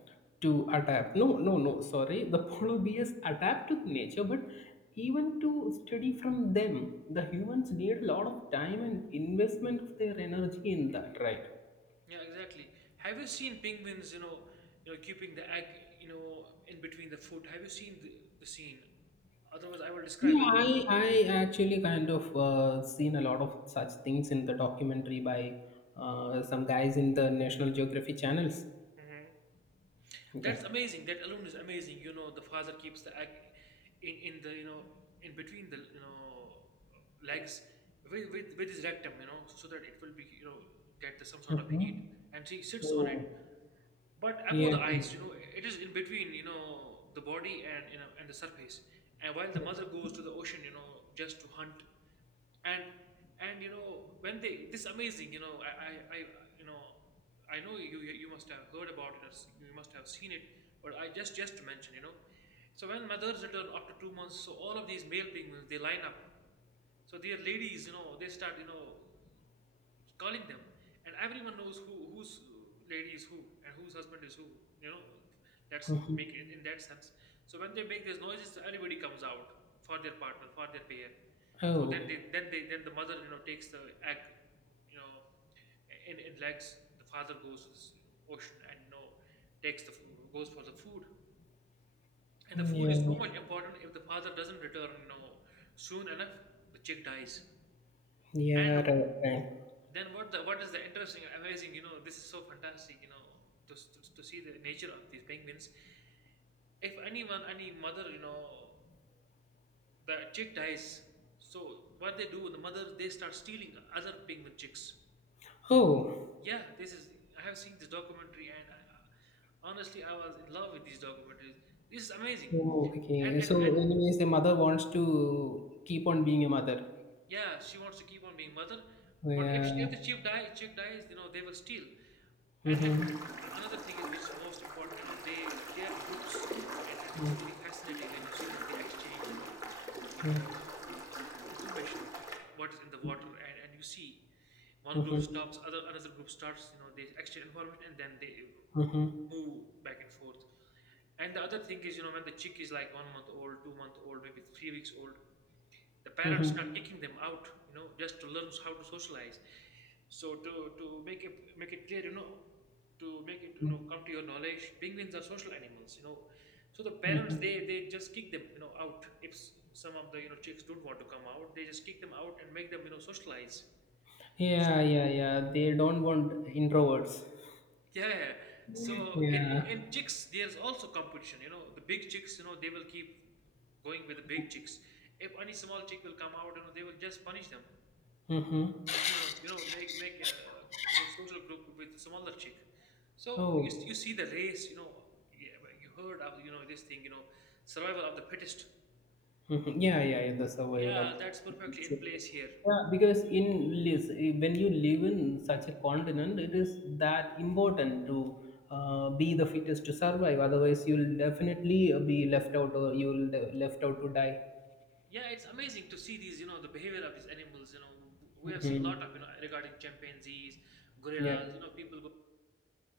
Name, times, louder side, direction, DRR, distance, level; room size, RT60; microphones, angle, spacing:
voice 1, 0.4-4.7 5.0-11.4 20.2-25.5 26.0-28.6 30.3-30.5 41.5-41.9 42.8-43.2 44.5-45.0 75.9-76.2 81.6-82.0 92.5-93.2 98.3-99.5 115.4-116.2 122.5-126.8 129.2-129.9 132.6-133.1 137.1-137.4 140.2-140.4 143.0-143.1 144.9-145.2 148.7-149.1 156.2-156.5 163.6-163.7 167.1-167.2 174.2-177.5 178.7-179.6 188.3-190.3 190.7-191.1 193.4-193.7 199.5-201.0 202.6-208.4 208.7-214.4 218.4-218.9 221.2-221.4, left 2 dB, 40° left, 11 dB, 0.4 m, -31 dB
voice 2, 12.1-18.9 19.5-20.5 29.0-29.3 30.0-34.9 35.2-36.6 36.9-37.6 38.0-40.7 41.0-41.9 42.3-43.2 44.2-51.7 52.6-52.9 53.4-56.9 57.5-60.4 60.8-66.2 67.1-69.0 70.2-79.4 79.8-81.1 81.8-84.3 84.9-85.2 85.6-86.8 87.1-87.9 88.3-89.4 89.6-91.1 92.4-96.4 96.8-97.4 98.5-98.9 99.9-106.2 106.8-108.8 110.1-111.0 111.4-114.9 116.4-121.5 121.9-122.5 123.2-123.7 127.3-129.0 129.4-132.3 132.6-133.1 133.4-136.5 136.9-140.9 141.5-142.1 142.5-144.2 144.4-148.6 149.3-150.4 150.7-155.1 155.7-162.4 163.0-173.6 174.1-174.3 177.9-183.1 183.8-187.6 188.9-190.7 190.9-192.5 192.8-195.0 195.3-198.7 200.8-202.6 215.1-222.1, right 4 dB, 65° right, 10 dB, 0.5 m, -43 dB
sound 1, 132.7-142.4, right 1 dB, 20° right, 0.8 m, -43 dB
8.4 x 6.3 x 4.8 m, 1.2 s
head